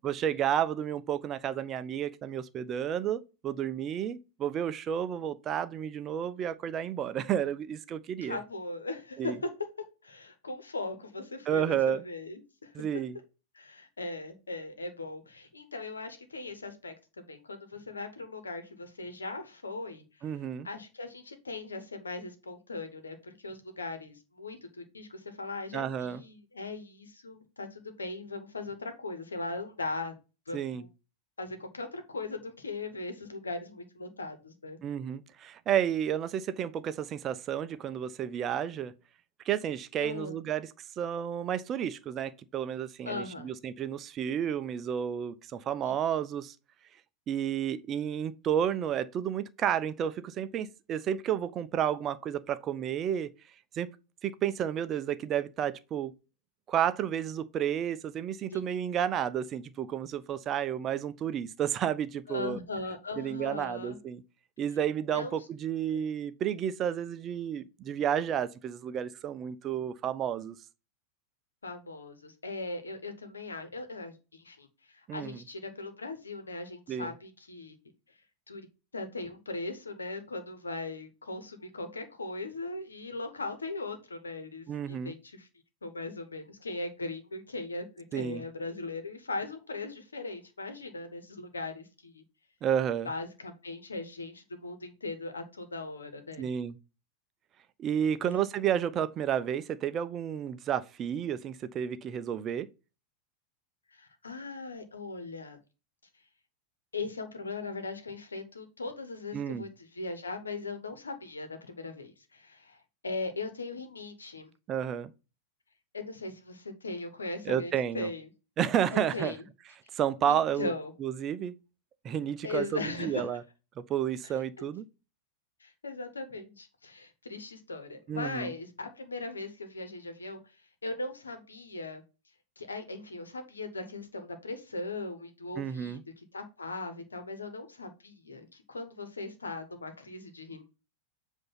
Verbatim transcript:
Vou chegar, vou dormir um pouco na casa da minha amiga que tá me hospedando, vou dormir, vou ver o show, vou voltar, dormir de novo e acordar e ir embora. Era isso que eu queria. Acabou. Sim. Com foco, você foi dessa Aham. vez. Sim. É, é, é bom. Então, eu acho que tem esse aspecto também, quando você vai para um lugar que você já foi, Uhum. acho que a gente tende a ser mais espontâneo, né, porque os lugares muito turísticos, você fala: "Ah, já Aham. fui, é isso, tá tudo bem, vamos fazer outra coisa", sei lá, andar, Sim. vamos fazer qualquer outra coisa do que ver esses lugares muito lotados, né. Uhum. É, e eu não sei se você tem um pouco essa sensação de quando você viaja, porque, assim, a gente quer ir nos Hã. lugares que são mais turísticos, né, que pelo menos, assim, a gente Aham. viu sempre nos filmes ou que são famosos, e e em torno é tudo muito caro, então eu fico sempre pens eu sempre que eu vou comprar alguma coisa pra comer, sempre fico pensando: "Meu Deus, isso daqui deve estar, tipo, quatro vezes o preço", eu sempre me sinto meio enganado, assim, tipo, como se eu fosse, ah, eu mais um turista, sabe, tipo, Aham, sendo enganado, aham. assim. Isso daí me dá um Não pouco de preguiça, às vezes, de de viajar, assim, pra esses lugares que são muito famosos. Famosos. É, eu eu também acho. Eu eu acho enfim, a gente Uhum. tira pelo Brasil, né, a gente Sim. sabe que turista tem um preço, né, quando vai consumir qualquer coisa e local tem outro, né, eles Uhum. identificam mais ou menos quem é gringo e quem é quem é Sim. brasileiro e faz um preço diferente. Imagina nesses lugares que Aham. basicamente é gente do mundo inteiro a toda hora, né. Sim. E quando você viajou pela primeira vez, você teve algum desafio, assim, que você teve que resolver? Ai, olha, esse é um problema, na verdade, que eu enfrento todas as vezes que eu vou Hum. de viajar, mas eu não sabia da primeira vez. Eh, eu tenho rinite. Aham. Eu não sei se você tem ou conhece Eu alguém que tenho. tem. Você tem? São Paulo, Então. inclusive, rinite quase Exa todo dia lá, com a poluição e tudo. Exatamente. Triste história. Uhum. Mas, a primeira vez que eu viajei de avião, eu não sabia que aí, enfim, eu sabia da questão da pressão e do Uhum. ouvido que tapava e tal, mas eu não sabia que quando você está numa crise de rinite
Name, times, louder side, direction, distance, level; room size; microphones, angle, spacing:
voice 1, 0.0-8.4 9.2-9.4 11.5-12.0 12.7-13.2 20.2-20.7 25.7-26.2 30.5-30.8 34.8-38.9 39.4-46.6 47.3-53.3 53.7-53.9 54.2-56.1 56.7-62.6 63.2-64.2 64.6-70.6 75.1-75.4 76.9-77.1 84.7-85.1 88.1-88.4 92.6-93.1 96.4-96.8 97.8-102.7 109.3-109.6 114.7-115.1 117.5-118.1 118.6-119.3 119.9-120.7 121.0-121.5 122.0-123.4 123.8-124.8 128.1-128.5 135.6-136.0, right 9 dB, 30° right, 0.5 m, -31 dB
voice 2, 8.2-9.5 10.0-12.8 13.5-16.9 17.3-20.3 20.6-30.2 30.5-30.9 31.4-34.8 40.0-40.4 43.0-43.5 58.5-58.6 62.3-64.0 65.1-65.4 65.9-66.1 71.6-77.8 78.5-78.6 78.9-85.5 85.8-92.2 93.0-96.5 98.2-98.4 103.9-105.6 106.9-112.8 113.0-114.5 115.9-118.3 118.9-119.4 120.2-120.9 122.4-123.3 124.6-124.7 125.6-130.4 130.8-132.0 132.6-136.0 136.3-140.6, left 3 dB, 75° left, 1.2 m, -39 dB
7.8 x 2.7 x 5.6 m
figure-of-eight pair, 90°, 0 cm